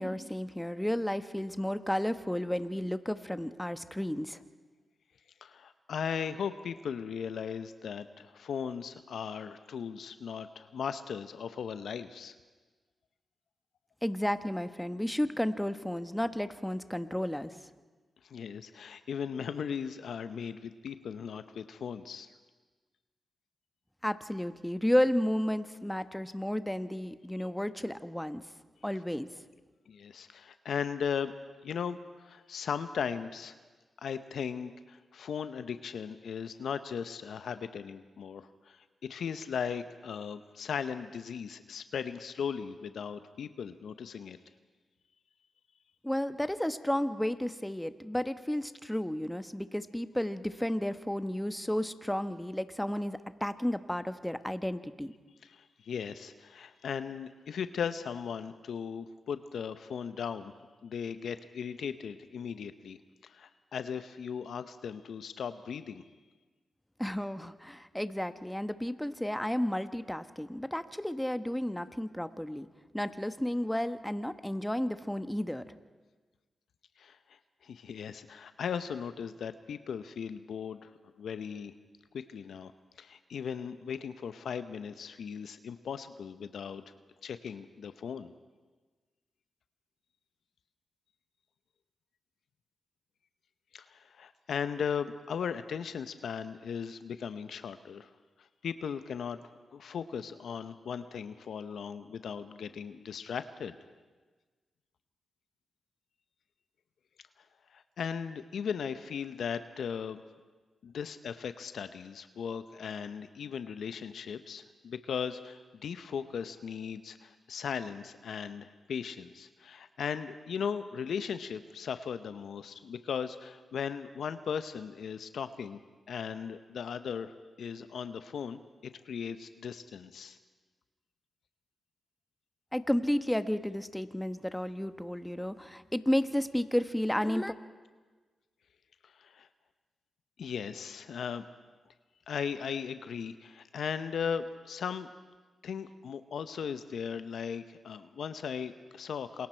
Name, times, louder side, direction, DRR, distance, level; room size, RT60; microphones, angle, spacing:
voice 1, 0.0-4.4 14.0-17.5 24.0-28.4 28.8-29.3 46.0-55.1 67.0-72.7 72.9-75.6 132.7-137.5, left 1 dB, 10° left, 10 dB, 1.2 m, -32 dB
voice 2, 5.4-12.3 18.2-22.3 27.4-27.5 29.9-31.3 31.6-33.5 34.0-44.4 55.4-60.5 60.8-63.0 63.2-66.0 77.0-81.7 82.1-82.7 83.0-86.8 87.2-88.3 93.7-98.1 98.4-99.4 99.7-103.8 107.7-110.2 110.8-125.8 126.1-130.4 139.0-139.5 140.4-141.4 142.3-145.1 145.6-149.5, left 7 dB, 75° left, 11 dB, 0.7 m, -37 dB
27.5 x 21.0 x 4.5 m, 1.3 s
supercardioid pair, 40°, 0 cm